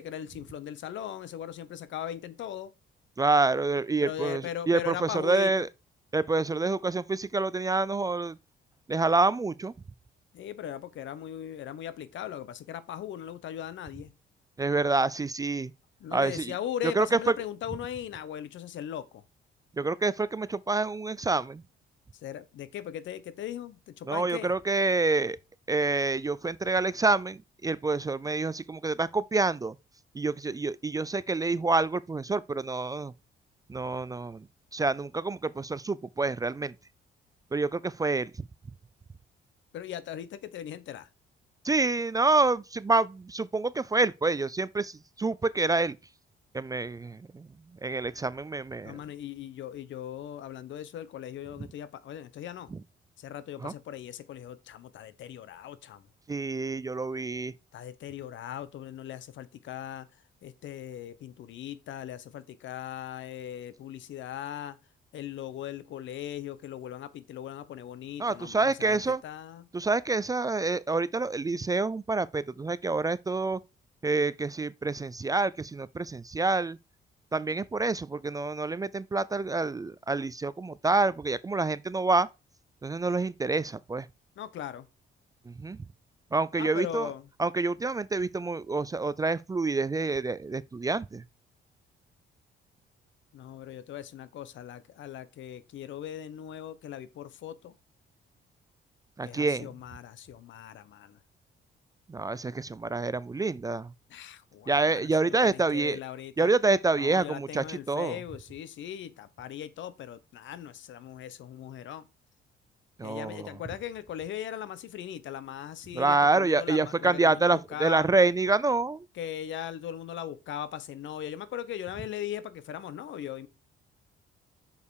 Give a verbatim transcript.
que era el sinflón del salón, ese güero siempre sacaba veinte en todo. Claro, y el, de, pero, y el pero profesor de el profesor de educación física lo tenía, no, le jalaba mucho. Sí, pero era porque era muy, era muy aplicable, lo que pasa es que era pajú, no le gusta ayudar a nadie. Es verdad, sí, sí. No a le ver, decía, sí. Ure, yo creo que fue... le pregunta a uno ahí, nah, güey, el bicho se hace el loco. Yo creo que fue el que me echó paja en un examen. ¿De qué? ¿Qué te, qué te dijo? ¿Te echó paja no, yo qué? creo que eh, yo fui a entregar el examen y el profesor me dijo así como que te estás copiando. Y yo, yo, y yo sé que le dijo algo al profesor, pero no, no, no, o sea, nunca como que el profesor supo, pues, realmente. Pero yo creo que fue él. Pero y hasta ahorita que te venías a enterar. Sí, no, supongo que fue él, pues, yo siempre supe que era él, que me, en el examen me... me... No, mano, y, y yo, y yo, hablando de eso del colegio, yo en estos días, oye, en estos días no, hace rato yo pasé ¿no? por ahí, ese colegio, chamo, está deteriorado, chamo. Sí, yo lo vi. Está deteriorado, todo, no le hace faltica, este, pinturita, le hace faltica eh, publicidad, el logo del colegio, que lo vuelvan a pintar, lo vuelvan a poner bonito. No, tú sabes que eso, está... tú sabes que esa, eh, ahorita lo, el liceo es un parapeto, tú sabes que ahora es todo, eh, que si presencial, que si no es presencial, también es por eso, porque no, no le meten plata al, al, al liceo como tal, porque ya como la gente no va, entonces no les interesa, pues. No, claro. Uh-huh. Aunque ah, yo he pero... visto, aunque yo últimamente he visto muy, o sea, otra vez fluidez de, de, de estudiantes. No, pero yo te voy a decir una cosa, a la, a la que quiero ver de nuevo, que la vi por foto. ¿A es quién? A Xiomara, Xiomara, mano. No, esa es que Xiomara era muy linda. Wow, ya, ya ahorita está vieja, ya ahorita está vieja, no, con muchacho y todo. Facebook, sí, sí, está parida y todo, pero nada, no es esa mujer, eso es un mujerón. No. Ella, ¿te acuerdas que en el colegio ella era la más cifrinita, la más así? Claro, ella, ella fue candidata de la, de la reina y ganó. Que ella, todo el mundo la buscaba para ser novia. Yo me acuerdo que yo una vez le dije para que fuéramos novios. Y,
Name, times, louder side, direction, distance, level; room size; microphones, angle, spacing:
voice 1, 0.0-2.7 4.0-5.5 10.3-14.1 16.0-19.2 22.2-24.5 39.7-41.1 48.8-52.7 53.2-56.0 57.7-60.1 60.4-64.8 65.1-69.7 84.4-84.9 86.6-87.3 93.3-97.7 99.2-101.2 104.1-106.5 107.0-112.1 113.0-118.1 119.1-123.5, left 10 dB, 75° left, 0.9 m, -39 dB
voice 2, 3.2-5.7 6.1-8.4 8.9-9.7 14.6-15.7 16.1-16.5 17.0-17.2 19.8-21.6 24.1-25.4 25.7-29.7 30.2-33.1 33.7-34.4 34.7-36.7 37.5-38.3 41.6-46.0 46.5-47.5 47.8-49.0 52.7-52.8 53.6-53.7 56.3-57.5 68.2-69.2 69.7-73.6 74.0-76.8 77.3-82.3 82.8-84.1 85.5-85.8 86.3-87.1 87.4-91.2 99.2-99.7 102.1-103.9 104.7-106.0 106.4-108.2 113.0-113.5 115.9-119.1, right 3 dB, 20° right, 0.3 m, -27 dB
6.5 x 5.4 x 4.7 m
cardioid pair, 90°, 20 cm